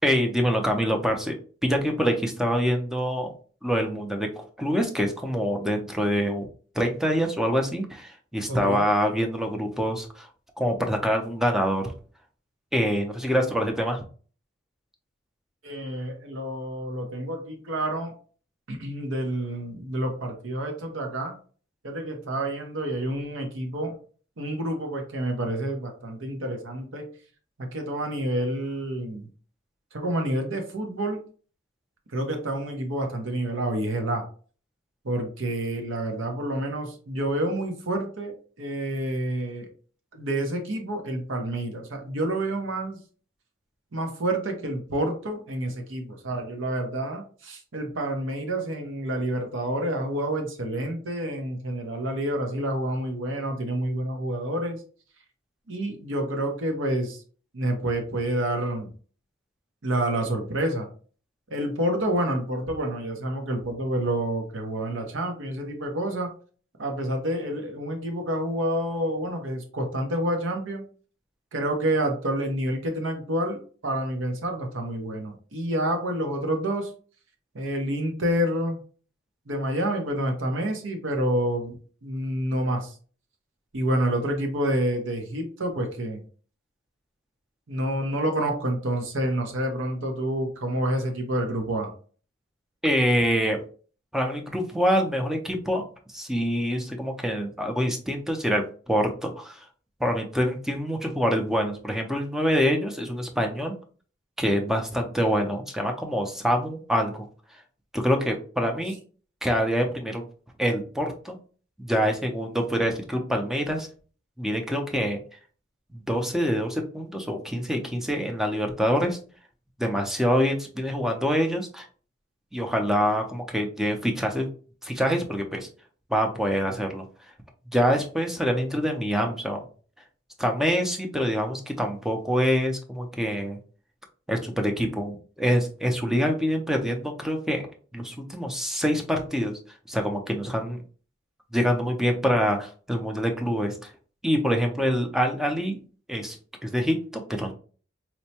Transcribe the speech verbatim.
Hey, dímelo, Camilo, parce. Pilla que por aquí estaba viendo lo del Mundial de Clubes, que es como dentro de treinta días o algo así, y Ujú. estaba viendo los grupos como para sacar algún ganador. Eh, no sé si quieres tocar ese tema. Eh, lo, lo tengo aquí claro del- de los partidos estos de acá. Fíjate que estaba viendo y hay un equipo, un grupo pues que me parece bastante interesante, más que todo a nivel, o sea, como a nivel de fútbol, creo que está un equipo bastante nivelado y es el A, porque la verdad por lo menos yo veo muy fuerte eh, de ese equipo el Palmeiras. O sea, yo lo veo más más fuerte que el Porto en ese equipo. O sea, yo la verdad, el Palmeiras en la Libertadores ha jugado excelente, en general la Liga de Brasil ha jugado muy bueno, tiene muy buenos jugadores y yo creo que pues me puede, puede dar la, la sorpresa. El Porto, bueno, el Porto, bueno, ya sabemos que el Porto pues lo que jugaba en la Champions, ese tipo de cosas, a pesar de el- un equipo que ha jugado, bueno, que es constante jugar Champions, creo que actual, el nivel que tiene actual, para mi pensar, no está muy bueno. Y ya, pues los otros dos, el Inter de Miami, pues donde está Messi, pero no más. Y bueno, el otro equipo de, de Egipto, pues que no, no lo conozco, entonces no sé de pronto tú cómo ves ese equipo del grupo A. Eh, para mí, el grupo A, el mejor equipo, sí estoy como que algo distinto, sería el Porto. Para mí tiene tiene muchos jugadores buenos. Por ejemplo, el nueve de ellos es un español que es bastante bueno. Se llama como Samu algo. Yo creo que para mí quedaría de primero el Porto, ya de segundo podría decir que el Palmeiras viene creo que doce de doce puntos o quince de quince en la Libertadores, demasiado bien viene jugando ellos y ojalá como que lleven fichajes, fichajes porque pues van a poder hacerlo. Ya después estaría el Inter de Miami, o sea, está Messi, pero digamos que tampoco es como que el super equipo. Es, en su liga vienen perdiendo, creo que los últimos seis partidos. O sea, como que nos están llegando muy bien para el Mundial de Clubes. Y por ejemplo, el Al Ali es, es de Egipto, pero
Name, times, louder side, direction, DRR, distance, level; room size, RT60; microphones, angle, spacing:
voice 1, 0.0-1.3 1.6-3.3 3.6-6.5 6.8-10.3 10.6-11.9 12.7-14.0 92.8-93.6 94.1-99.6 100.0-103.7 104.4-107.3 107.9-109.0 109.4-110.2 110.6-111.4 111.8-113.9 114.4-115.2 115.9-119.2 119.8-121.9 122.5-124.5 124.8-125.7 126.1-127.1 127.7-129.6 130.4-133.6 134.3-137.6 137.9-139.6 139.9-140.8 141.5-143.9 144.2-145.8 146.1-146.4 146.6-147.5, equal, ahead, 2 dB, 0.5 m, -25 dB
voice 2, 8.5-8.8 15.6-18.1 18.7-21.4 21.8-23.9 24.4-27.1 27.6-29.3 29.9-31.2 32.1-34.2 35.0-39.7 40.1-43.0 43.9-54.8 55.7-57.2 57.5-58.9 59.8-60.9 61.5-66.3 66.8-70.8 71.5-76.9 77.5-78.8 79.5-81.8 82.0-82.9 83.7-86.2 87.7-91.9, right 1 dB, 85° right, 4 dB, 0.8 m, -28 dB
4.3 x 2.1 x 2.8 m, 0.41 s
head